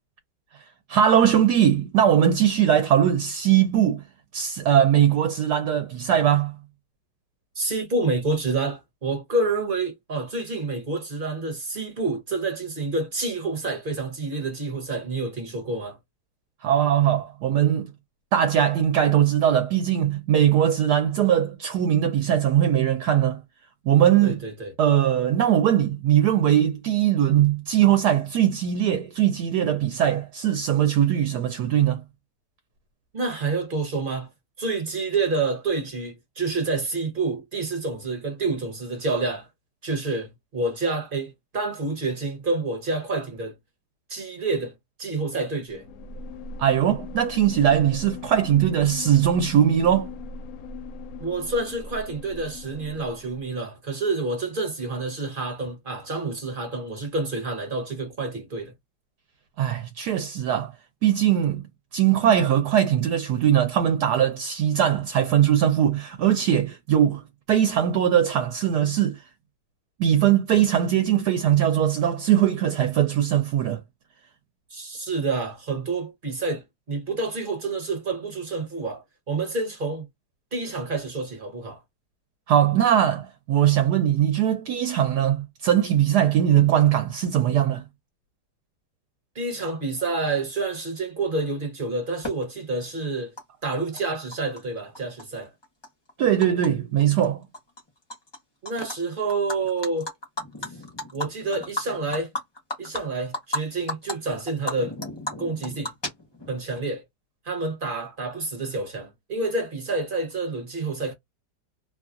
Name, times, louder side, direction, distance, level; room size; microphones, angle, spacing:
voice 1, 0.9-4.0 4.3-6.5 16.6-17.9 18.3-23.4 23.9-24.4 24.8-32.0 46.6-50.1 59.6-60.7 61.0-61.7 61.9-69.2 70.0-73.8 82.5-87.8 96.2-97.4, right 10 dB, 70° right, 1.1 m, -20 dB
voice 2, 7.6-16.0 24.2-24.7 33.1-34.3 34.6-39.5 39.8-43.5 44.1-45.8 51.2-58.7 74.7-80.1 80.5-81.8 89.3-93.3 93.6-95.5 98.6-100.1 100.7-100.8 101.1-102.3 102.8-105.0 105.4-105.9 106.5-107.0 107.4-111.1, right 3 dB, 40° right, 0.9 m, -28 dB
sound 1, 45.7-53.5, left 3 dB, 70° left, 0.9 m, -39 dB
Animal, 92.2-92.3 93.4-93.5 93.7-94.6 94.9-96.7 97.0-97.2 97.5-98.4 98.6-99.0 99.3-103.6 103.9-104.1 104.5-106.6, left 1 dB, 30° left, 0.5 m, -33 dB
2.9 x 2.3 x 2.4 m
omnidirectional pair, 1.9 m